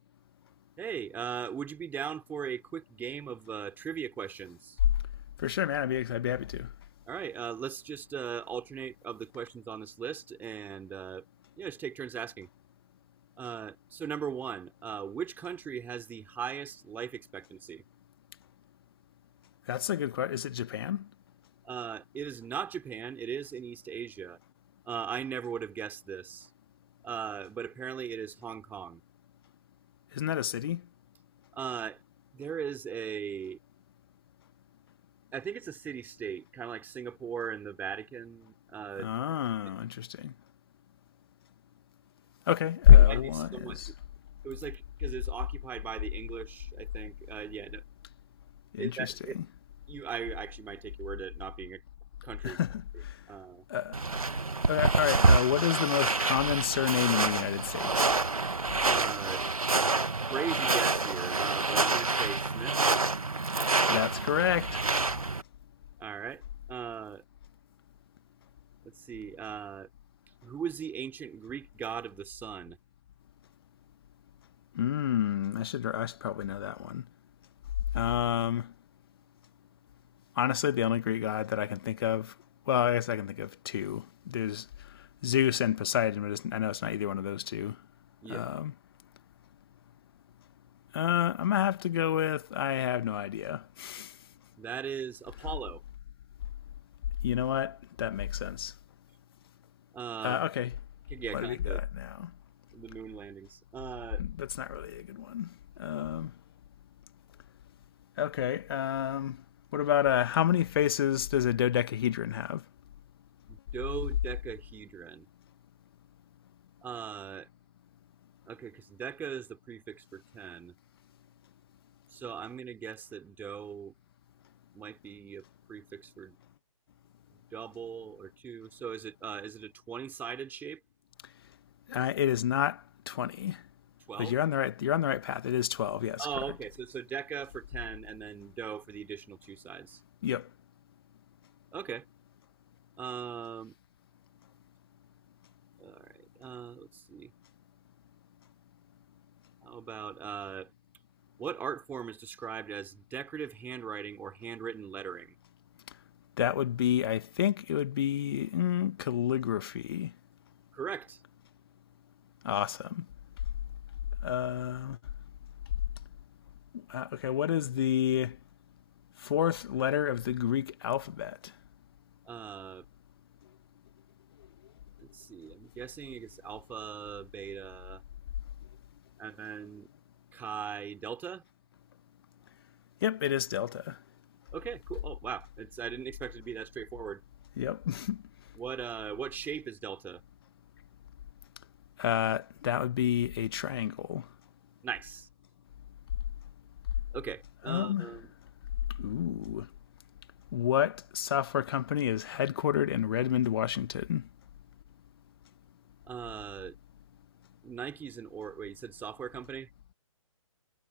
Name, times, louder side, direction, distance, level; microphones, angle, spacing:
voice 1, 0.8-4.8 7.1-11.2 11.6-12.5 13.4-17.8 21.6-24.4 24.9-26.5 27.0-29.0 31.5-32.0 32.3-33.6 35.3-39.1 39.7-39.8 43.0-43.9 44.4-47.8 48.8-49.4 49.9-51.8 52.2-52.6 52.9-53.6 58.8-59.4 60.2-62.8 66.0-66.4 66.7-67.2 68.8-69.9 70.4-72.8 88.2-88.5 94.6-95.8 99.9-100.4 101.1-101.9 102.7-104.2 113.5-115.3 116.8-117.5 118.5-120.7 122.1-123.9 124.7-125.4 125.7-126.4 127.5-130.8 134.1-134.3 136.2-140.0 141.7-142.0 143.0-143.7 145.8-147.3 149.6-150.7 151.4-155.3 160.7-161.2 172.2-172.8 175.0-178.0 179.2-179.9 180.3-181.4 184.5-187.2 188.5-190.2 194.8-195.3 197.1-198.3 206.1-206.7 207.6-209.7, right 7 dB, 10° right, 3.2 m, -39 dB
voice 2, 5.4-6.7 19.7-21.1 30.1-30.8 39.0-40.3 42.5-43.9 48.7-49.1 52.4-53.2 53.7-54.0 54.7-58.1 63.9-64.8 74.7-77.0 77.9-78.7 80.4-82.3 82.7-87.8 88.3-88.7 90.9-94.1 97.2-98.7 100.2-100.7 101.3-102.3 104.2-105.5 105.8-106.3 108.2-109.4 109.7-112.6 131.9-133.6 134.2-136.3 140.2-140.5 156.4-160.1 162.4-163.0 164.2-165.0 166.7-168.4 169.2-171.5 183.0-184.0 187.6-188.2 192.0-194.3 197.7-198.1 199.0-199.7 200.5-204.3, left 10 dB, 45° left, 1.4 m, -28 dB
sound 1, 53.9-65.4, right 3 dB, 85° right, 1.6 m, -27 dB
figure-of-eight pair, 135°, 18 cm